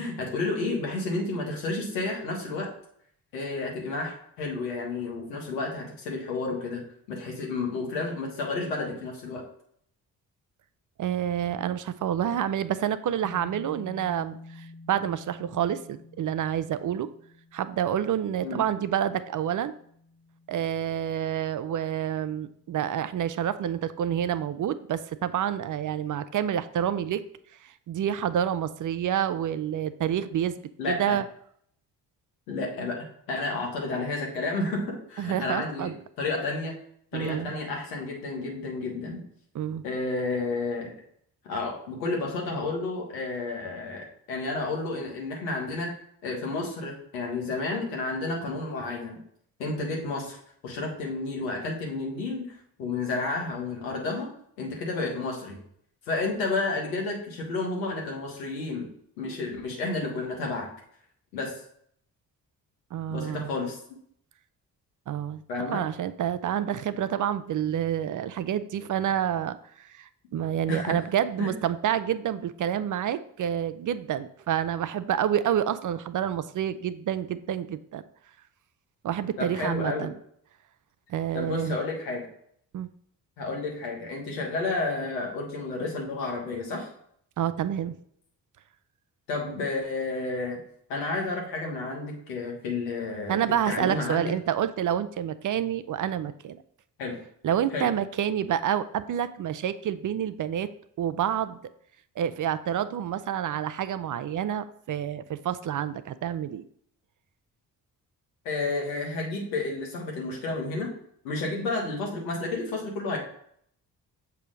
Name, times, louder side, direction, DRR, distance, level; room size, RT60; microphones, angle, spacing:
voice 1, 0.0-2.7 3.3-6.8 7.1-9.4 18.4-18.6 30.8-31.2 32.5-35.9 36.2-36.7 37.1-39.2 39.8-40.9 41.4-46.0 46.2-49.2 49.6-50.4 50.6-54.3 54.6-55.6 56.1-58.9 59.2-60.7 61.3-61.6 63.1-63.8 65.5-65.8 70.7-71.0 71.4-71.5 79.4-80.1 81.3-82.3 83.4-86.9 89.3-90.6 90.9-93.4 93.7-94.3 97.0-97.2 97.7-97.9 108.4-110.9 111.2-113.2, left 3 dB, 85° left, 0 dB, 1.3 m, -31 dB
voice 2, 11.0-17.1 17.5-19.7 20.5-27.2 27.6-30.6 30.9-31.2 35.2-35.9 37.1-37.6 39.5-39.8 62.9-63.5 65.1-65.4 65.7-78.0 79.0-80.1 81.1-81.8 82.7-82.9 87.4-87.9 93.3-96.6 97.4-100.7 101.0-101.6 102.2-106.6, right 10 dB, 40° right, 13 dB, 0.5 m, -28 dB
sound 1, 13.2-22.7, left 2 dB, 25° left, 1.2 m, -50 dB
6.7 x 2.8 x 5.0 m, 0.66 s
hypercardioid pair, 40°, 49 cm